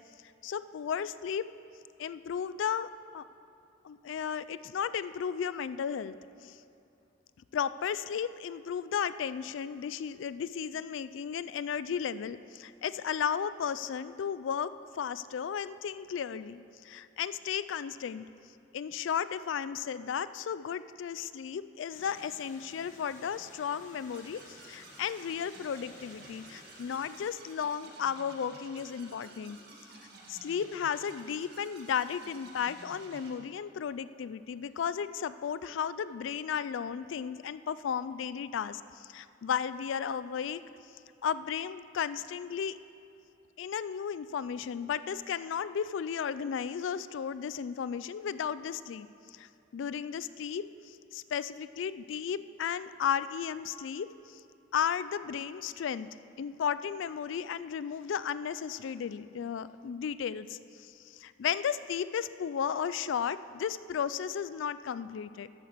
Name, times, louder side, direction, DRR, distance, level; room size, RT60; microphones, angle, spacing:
voice 1, 0.4-1.5 2.0-3.2 3.8-6.2 6.4-6.6 7.5-18.3 18.7-29.6 30.3-40.6 41.2-42.8 43.6-54.4 54.7-56.1 56.4-65.5, left 7 dB, 75° left, 15 dB, 0.3 m, -34 dB
sound 1, 21.9-27.3, left 2 dB, 40° left, 1.5 m, -55 dB
sound 2, 24.1-33.3, right 3 dB, 55° right, 1.9 m, -53 dB
12.0 x 8.6 x 6.6 m, 2.6 s
head